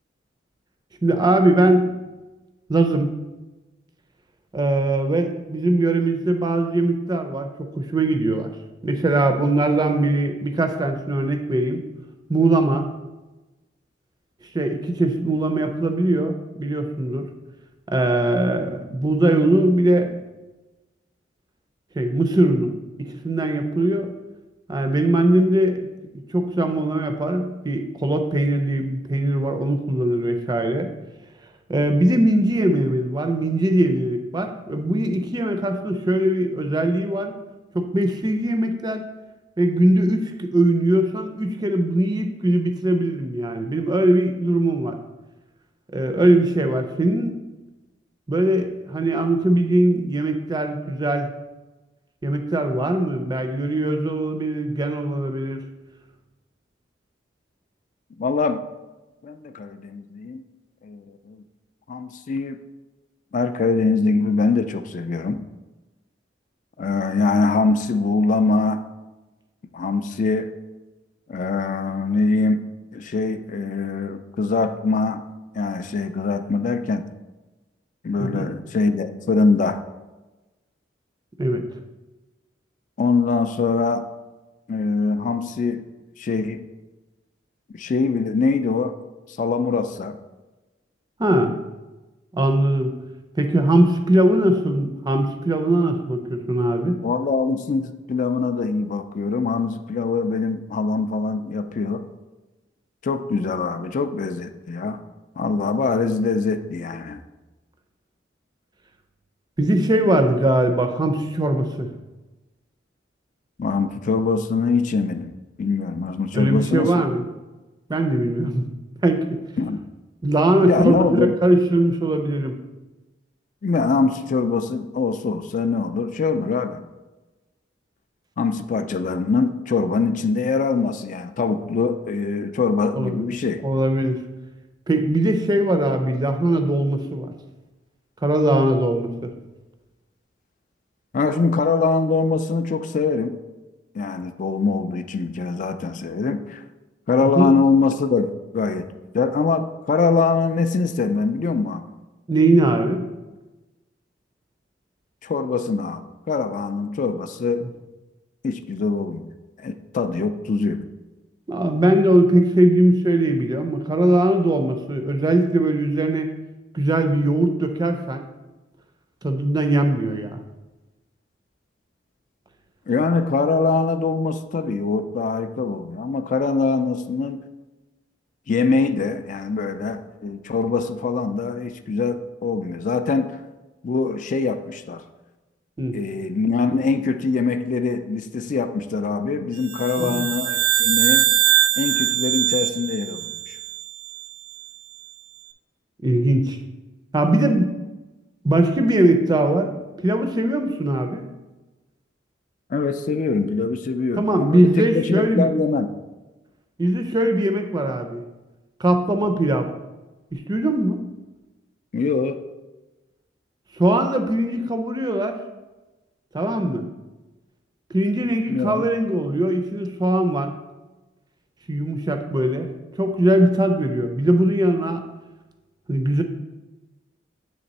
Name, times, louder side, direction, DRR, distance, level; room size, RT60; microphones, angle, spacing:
voice 1, 1.0-1.9 2.7-3.1 4.5-7.5 7.8-8.5 8.8-11.8 12.3-12.9 14.5-17.3 17.9-20.2 22.0-22.7 23.1-24.1 24.7-25.9 26.3-30.9 31.7-37.4 37.7-39.0 39.6-45.0 45.9-47.4 48.3-51.3 52.2-55.6 78.2-78.5 81.4-81.6 91.2-91.5 92.3-93.0 93.4-97.0 109.6-111.9 116.3-117.2 117.9-118.7 119.0-119.4 120.2-122.6 132.9-133.3 133.6-134.2 134.9-137.3 138.2-139.3 147.2-147.5 152.3-153.0 161.5-166.3 166.7-168.2 169.2-170.4 185.8-186.0 190.0-190.3 196.0-196.6 197.1-197.7 198.4-201.2 204.1-205.5 206.8-208.2 208.8-209.7 210.3-211.0 213.7-215.4 216.3-216.8 217.9-220.5 221.7-222.7 223.0-225.0 225.9-226.2, right 1 dB, 20° right, 7 dB, 0.5 m, -20 dB
voice 2, 58.2-58.6 59.2-60.4 60.8-61.4 61.9-62.6 63.3-65.4 66.8-68.8 69.7-70.5 71.3-72.7 72.9-75.2 75.5-77.1 78.0-79.8 83.0-84.1 84.7-85.9 86.2-86.7 87.7-89.0 89.4-90.2 97.0-102.1 103.0-105.0 105.4-107.2 113.6-115.3 115.6-117.0 119.6-119.8 120.6-121.4 123.6-126.8 128.4-133.6 141.1-143.4 143.9-146.6 147.1-148.9 149.1-151.8 155.2-157.7 158.4-159.2 159.6-160.8 172.9-177.5 178.5-183.4 183.8-185.0 185.9-191.3 191.8-193.6 202.7-205.9 211.9-212.4 218.5-218.9, left 4 dB, 40° left, 10 dB, 0.3 m, -23 dB
sound 1, 189.7-194.2, right 11 dB, 90° right, 0.3 m, -21 dB
7.8 x 3.3 x 4.1 m, 1.1 s
head